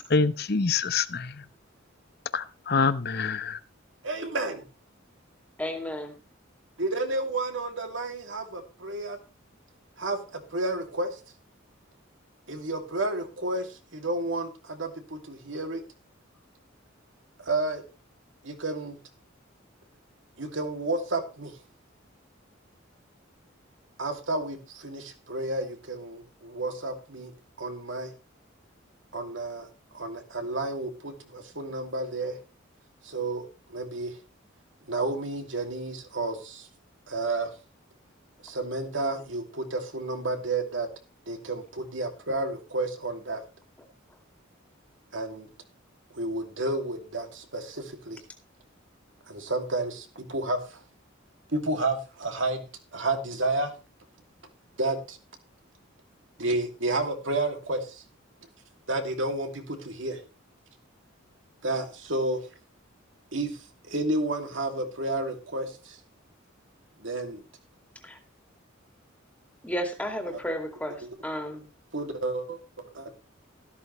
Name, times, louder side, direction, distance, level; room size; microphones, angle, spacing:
voice 1, 0.1-1.3 2.3-3.6, left 4 dB, 55° left, 0.8 m, -25 dB
voice 2, 4.0-4.6 6.8-9.2 10.0-11.1 12.5-15.8 17.5-17.8 18.4-19.0 20.4-21.5 24.0-27.3 27.6-28.1 29.1-29.7 29.9-32.4 33.0-33.4 33.7-34.1 34.9-36.7 37.1-37.5 38.4-40.9 41.3-43.4 45.1-45.5 46.1-48.2 49.3-50.8 51.5-52.6 52.9-53.7 54.8-55.2 56.4-58.0 58.9-60.2 61.6-62.4 63.3-63.5 63.9-66.0 67.0-67.4 71.9-72.6 72.9-73.1, right 2 dB, 70° right, 2.6 m, -31 dB
voice 3, 5.6-6.2 68.0-68.2 69.6-71.7, equal, 5° left, 2.3 m, -33 dB
14.0 x 12.5 x 3.2 m
head